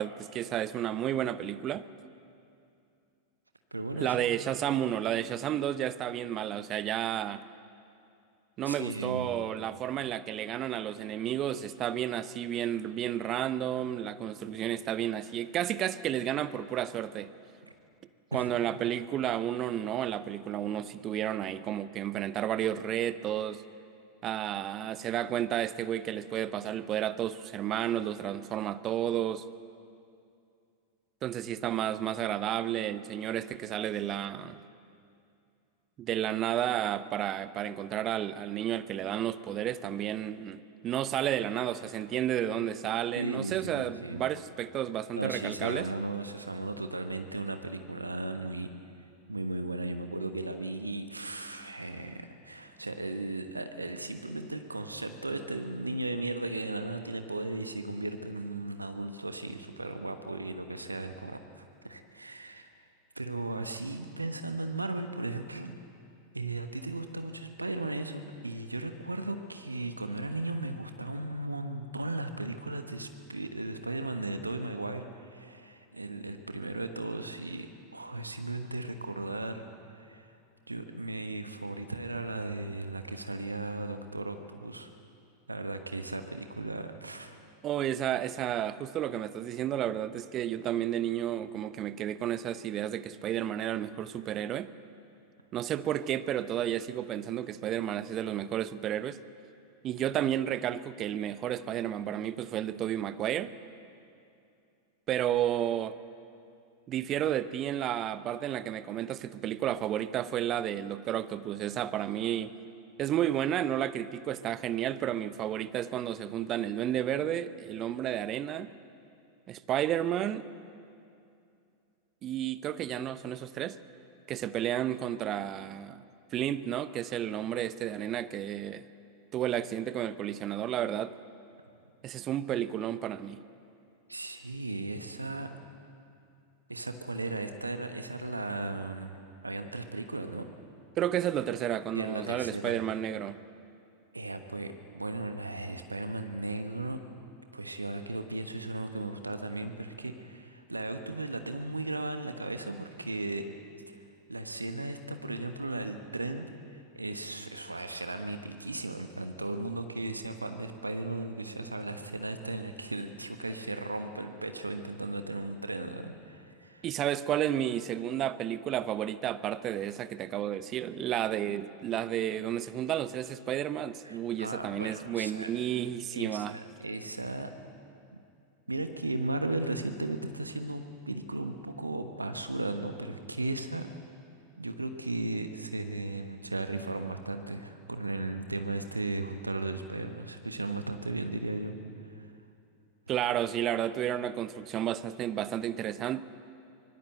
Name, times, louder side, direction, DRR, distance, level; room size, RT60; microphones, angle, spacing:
voice 1, 0.0-1.9 4.0-7.4 8.6-17.3 18.3-23.6 24.2-29.5 31.2-34.6 36.0-45.9 87.6-94.7 95.5-99.2 99.8-103.5 105.1-106.0 106.9-112.5 113.0-118.7 119.5-120.4 122.2-123.8 124.3-126.0 126.3-128.9 129.3-131.1 132.0-133.4 141.0-143.4 166.8-176.6 193.1-196.2, right 11 dB, 30° right, 14 dB, 0.8 m, -32 dB
voice 2, 3.7-4.2 8.6-9.3 18.3-18.5 43.1-44.2 45.1-48.7 49.3-62.7 63.1-65.7 66.3-79.7 79.9-80.3 80.7-84.9 85.5-87.5 134.1-135.5 136.7-139.2 139.4-140.5 141.9-142.8 144.1-147.0 147.5-153.5 154.3-156.5 156.7-166.9 174.0-175.5 176.1-177.5 178.1-178.2 178.7-183.9 184.6-191.7 192.0-192.3, right 2 dB, 80° right, 8 dB, 1.2 m, -36 dB
24.5 x 20.0 x 7.9 m, 2.6 s
figure-of-eight pair, 90°, 0 cm